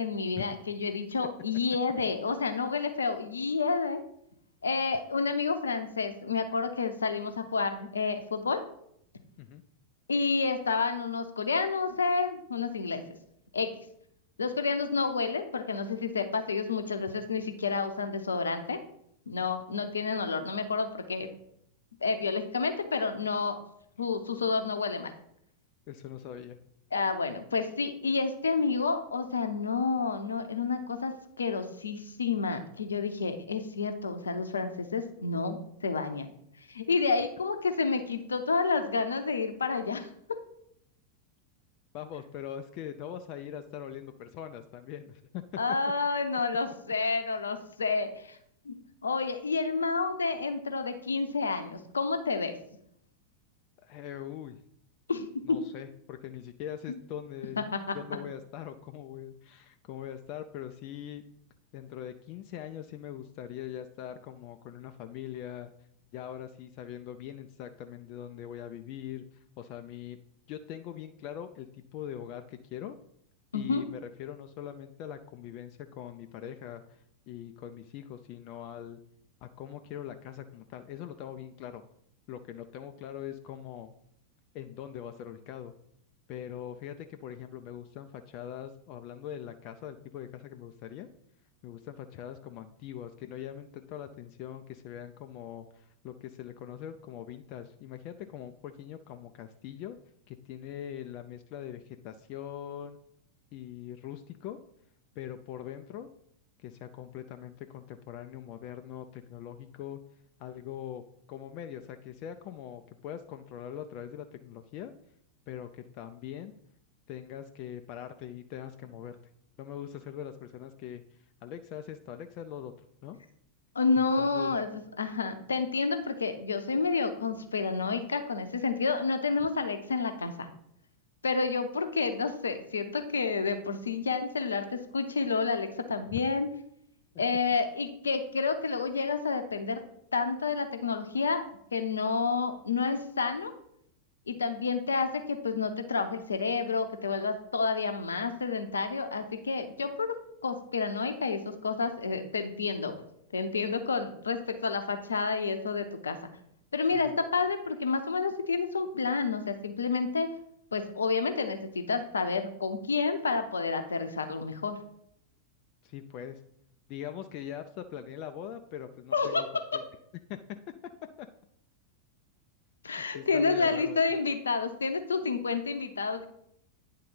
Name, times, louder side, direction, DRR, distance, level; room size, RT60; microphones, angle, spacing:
voice 1, 0.0-4.0 4.6-8.6 10.1-13.0 13.5-13.7 14.4-18.8 19.3-21.3 22.0-23.6 24.0-25.1 26.9-36.3 36.7-40.1 45.6-48.4 48.6-52.6 55.1-55.6 73.5-73.8 123.7-130.5 131.2-136.5 137.2-139.8 140.1-141.4 141.7-143.5 144.3-150.1 150.4-153.0 153.3-156.2 156.7-160.3 160.7-164.8 169.1-169.4 172.8-176.2, left 4 dB, 75° left, 8 dB, 0.8 m, -29 dB
voice 2, 25.9-26.6 41.9-45.6 53.8-54.6 55.5-61.2 61.7-65.7 66.1-70.2 70.5-71.7 71.9-73.0 73.5-77.0 77.3-79.0 79.4-81.8 82.3-83.9 84.5-85.7 86.3-91.1 91.6-100.0 100.3-103.0 103.5-104.6 105.2-106.1 106.6-110.0 110.4-111.0 111.3-114.9 115.5-116.5 117.1-119.2 119.6-121.0 121.4-122.7 123.0-123.2 124.0-124.6 136.1-136.2 137.1-137.2 156.9-157.2 165.8-166.4 166.9-169.5 169.7-169.8 170.3-170.4 171.2-171.3 173.1-174.2, left 10 dB, 40° left, 7 dB, 0.5 m, -42 dB
9.2 x 3.7 x 5.6 m, 0.71 s
figure-of-eight pair, 90°, 0 cm